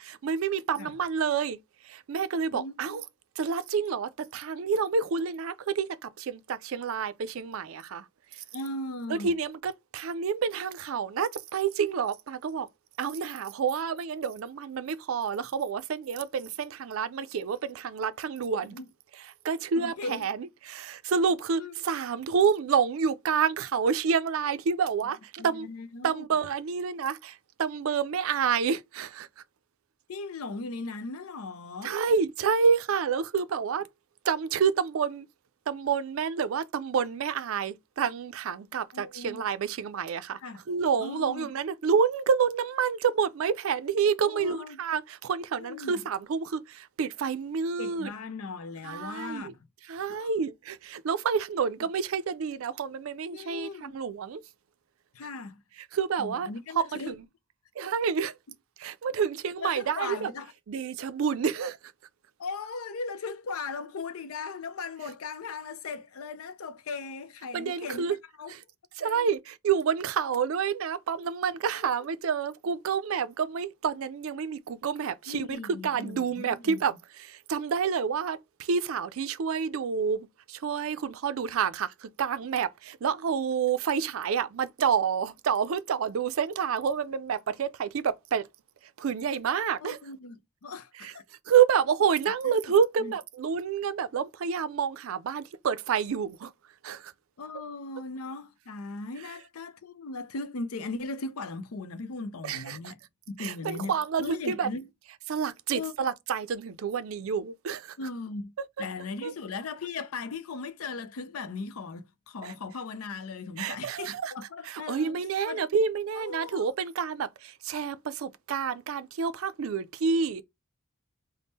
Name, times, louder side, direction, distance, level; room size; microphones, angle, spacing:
voice 1, 0.0-1.6 1.8-3.0 3.4-8.1 8.3-8.4 9.1-12.7 13.0-18.8 19.4-25.7 26.0-29.3 31.8-33.8 34.2-35.3 35.7-40.4 40.7-48.1 48.8-49.5 49.9-54.4 55.9-56.5 56.8-57.2 57.8-58.3 58.8-60.3 60.7-61.8 67.5-68.2 68.5-68.6 69.0-76.9 77.2-88.4 89.0-90.0 91.0-91.1 91.5-96.5 96.8-97.1 102.4-102.9 103.4-104.7 105.3-108.0 109.2-109.3 112.4-112.5 113.6-114.3 114.6-120.4, right 6 dB, 70° right, 0.4 m, -28 dB
voice 2, 2.5-3.0 8.5-9.3 18.7-18.9 19.7-20.2 21.5-21.8 25.4-26.2 30.1-32.0 38.9-39.4 40.4-40.6 41.0-41.5 44.2-44.8 45.6-46.0 47.8-49.5 50.1-50.3 53.3-54.0 55.1-55.6 56.2-57.1 57.8-57.9 58.2-58.3 59.6-60.5 62.4-68.5 69.0-69.3 71.7-71.9 75.3-76.8 89.8-91.2 93.0-93.1 97.4-103.0 103.3-104.9 105.7-105.9 108.0-108.5 108.8-115.2 115.5-115.7 116.2-116.7, left 3 dB, 90° left, 0.5 m, -38 dB
3.5 x 2.1 x 4.0 m
head